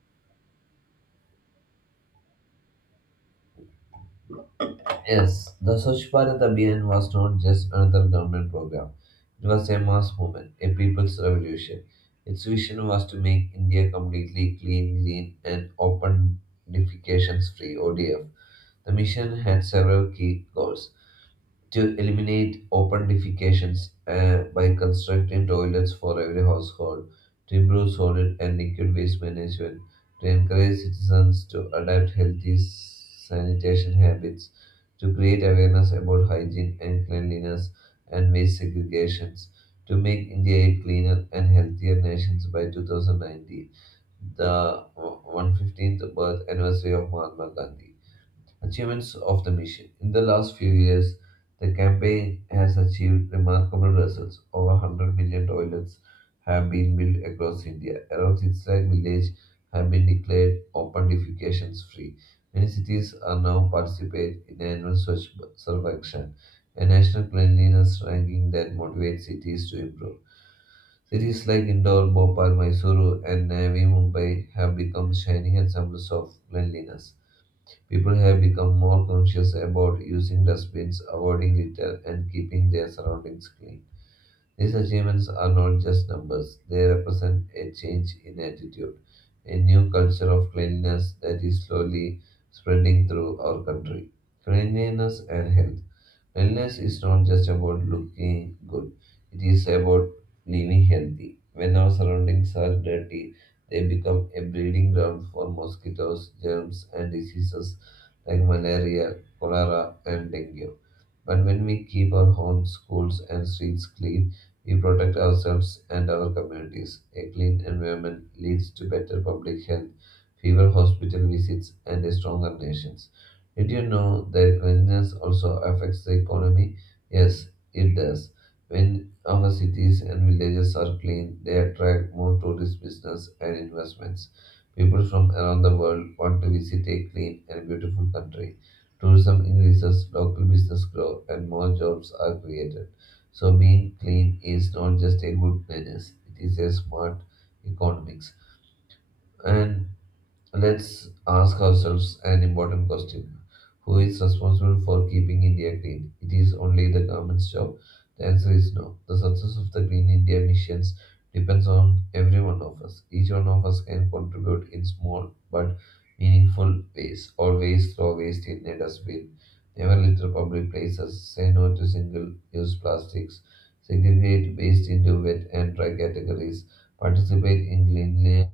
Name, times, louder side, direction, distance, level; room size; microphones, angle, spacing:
voice 1, 4.3-8.9 9.4-11.8 12.3-16.4 16.7-20.9 21.2-21.3 21.7-27.1 27.5-29.9 30.2-34.7 35.0-39.5 39.9-43.9 44.2-47.8 48.6-51.2 51.6-56.2 56.5-59.3 59.7-66.3 66.8-70.2 70.7-70.8 71.1-77.1 77.7-83.8 84.6-89.0 89.5-92.2 92.7-94.1 94.5-95.8 96.3-98.9 99.3-100.2 100.5-103.3 103.7-110.7 111.3-120.2 120.4-126.7 127.1-127.5 127.7-128.3 128.7-138.5 139.0-146.1 146.4-147.2 147.6-148.3 149.4-149.9 150.5-169.3 169.8-173.6 173.9-176.6 177.0-178.4, right 3 dB, 50° right, 0.4 m, -22 dB
3.5 x 3.4 x 2.9 m
head